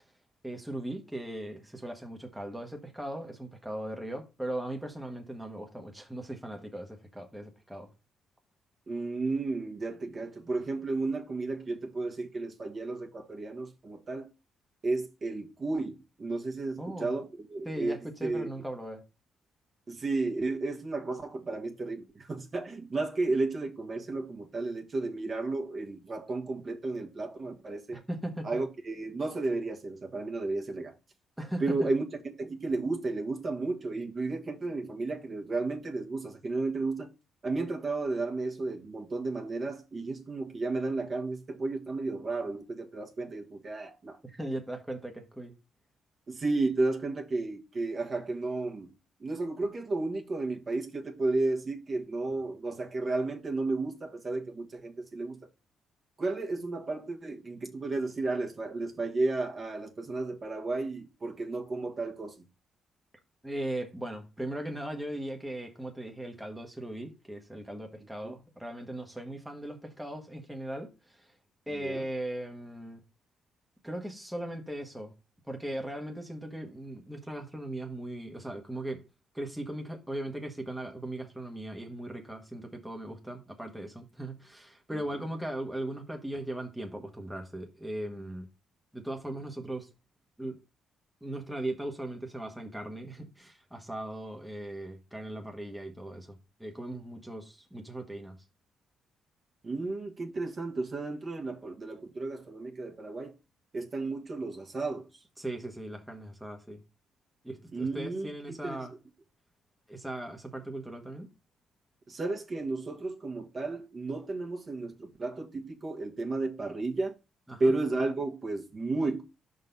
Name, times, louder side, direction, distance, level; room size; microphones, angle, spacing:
voice 1, 0.4-7.9 16.8-17.1 17.6-19.0 27.9-28.5 31.4-31.9 44.2-45.5 63.4-71.4 71.7-73.0 73.8-75.1 75.5-79.0 79.3-88.5 88.9-89.9 90.4-90.6 91.2-98.4 105.4-106.8 107.4-108.9 109.9-111.3 117.5-117.7, right 1 dB, 5° right, 1.2 m, -38 dB
voice 2, 8.9-14.3 14.8-18.5 19.9-28.0 28.4-30.9 31.6-32.1 32.4-37.1 37.4-44.2 46.3-48.9 49.2-55.4 56.2-62.4 68.2-68.3 71.7-72.1 84.9-85.0 99.6-103.3 103.7-105.1 107.7-108.9 112.1-117.2 117.6-119.2, right 3 dB, 40° right, 1.5 m, -33 dB
5.5 x 4.0 x 5.3 m
cardioid pair, 90°, 0 cm